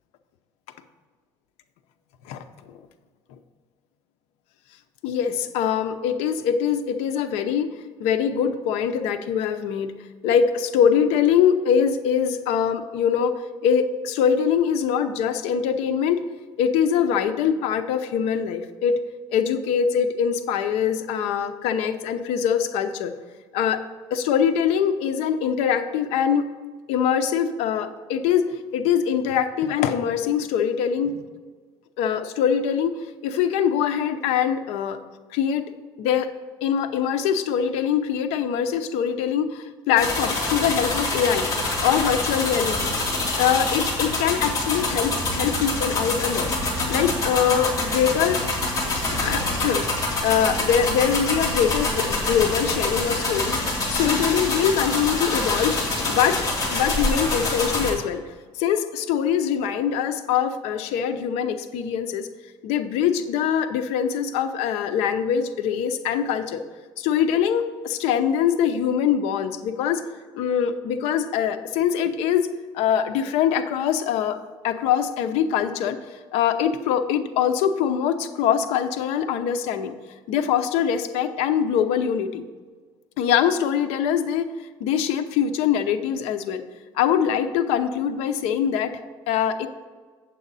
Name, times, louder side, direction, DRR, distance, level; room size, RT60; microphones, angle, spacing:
voice 1, 2.3-2.8 5.0-7.7 8.0-9.9 10.2-16.2 16.6-19.0 19.3-23.1 23.5-23.8 24.1-26.5 26.9-31.2 32.0-35.0 35.3-35.7 36.0-36.3 36.6-41.5 41.8-42.9 43.4-46.5 46.9-48.4 49.1-49.9 50.2-53.6 53.9-55.8 56.1-58.2 58.5-62.3 62.6-66.6 67.0-70.0 70.3-74.4 74.6-79.9 80.3-82.5 83.2-84.5 84.8-86.6 86.9-89.0 89.3-89.7, left 8 dB, 80° left, 9 dB, 0.8 m, -23 dB
sound 1, 40.0-57.9, left 2 dB, 35° left, 2.5 m, -25 dB
8.5 x 7.6 x 4.1 m, 1.5 s
cardioid pair, 120°, 11 cm